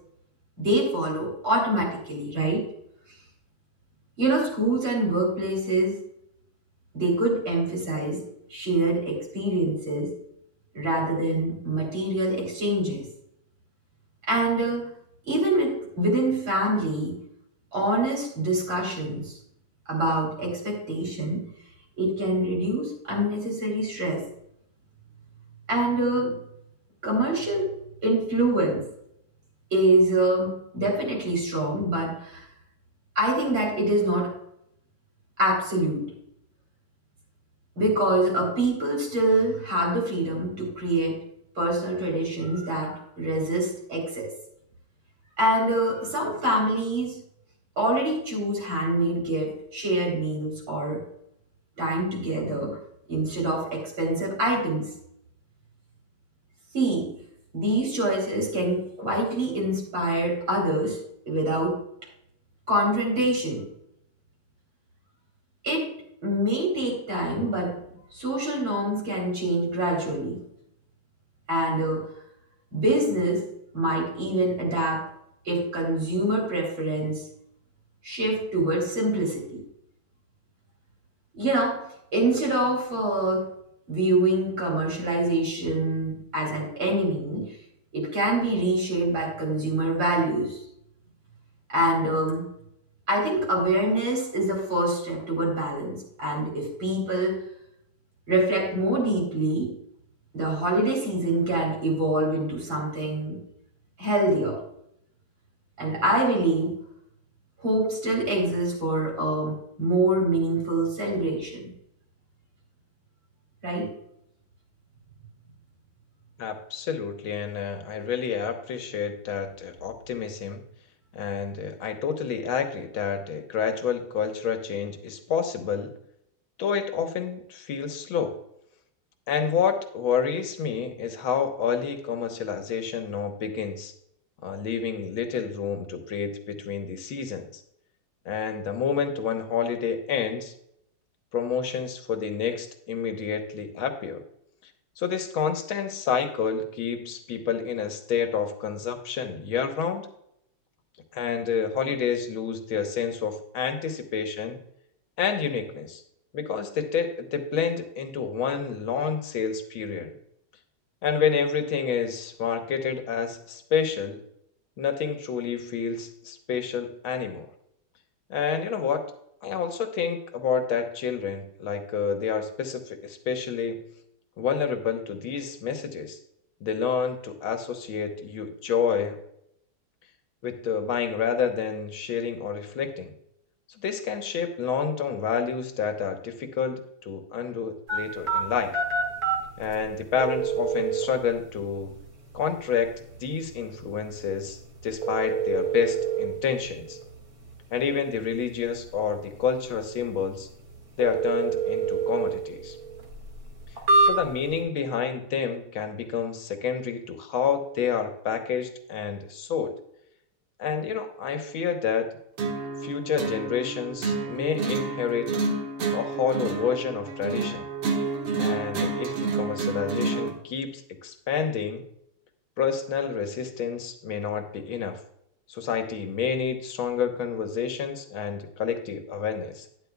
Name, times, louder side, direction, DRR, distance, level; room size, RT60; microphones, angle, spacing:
voice 1, 0.6-2.7 4.2-6.0 6.9-10.1 10.7-13.1 14.3-15.0 15.3-17.2 17.7-19.3 19.9-21.4 22.0-24.3 25.7-26.4 27.0-27.7 28.0-28.9 29.7-32.5 33.2-34.4 35.4-36.1 37.8-41.2 41.6-44.3 45.4-47.2 47.8-51.0 51.8-52.8 53.1-54.9 56.7-57.1 57.5-61.0 61.3-61.8 62.7-63.7 65.6-66.0 66.2-67.8 68.1-70.4 71.5-72.1 72.7-75.1 75.5-77.3 78.0-79.6 81.4-83.6 83.9-87.5 87.9-90.6 91.7-92.5 93.1-97.4 98.3-99.7 100.3-103.4 104.0-104.6 105.8-106.7 107.6-111.7 113.6-113.9, right 1 dB, 60° right, -1 dB, 4.2 m, -25 dB
voice 2, 116.4-120.6 121.1-125.9 126.6-128.4 129.3-133.9 134.4-137.6 138.3-140.5 141.3-144.2 145.0-150.1 151.1-154.6 155.2-156.0 156.3-160.1 161.0-164.2 164.8-167.5 168.3-169.0 169.4-173.8 174.4-176.2 176.6-179.2 180.4-183.1 183.8-188.8 189.6-191.9 192.3-192.9 193.2-197.0 197.7-200.5 201.0-202.8 204.0-209.8 210.6-212.1 212.8-215.4 215.9-217.6 218.4-221.8 222.6-225.0 225.5-229.7, left 7 dB, 70° left, 7 dB, 1.8 m, -29 dB
sound 1, 187.9-204.6, right 4 dB, 45° right, 2.3 m, -29 dB
sound 2, 212.4-220.4, right 4 dB, 80° right, 2.3 m, -29 dB
12.0 x 10.0 x 2.3 m, 0.74 s
omnidirectional pair, 2.4 m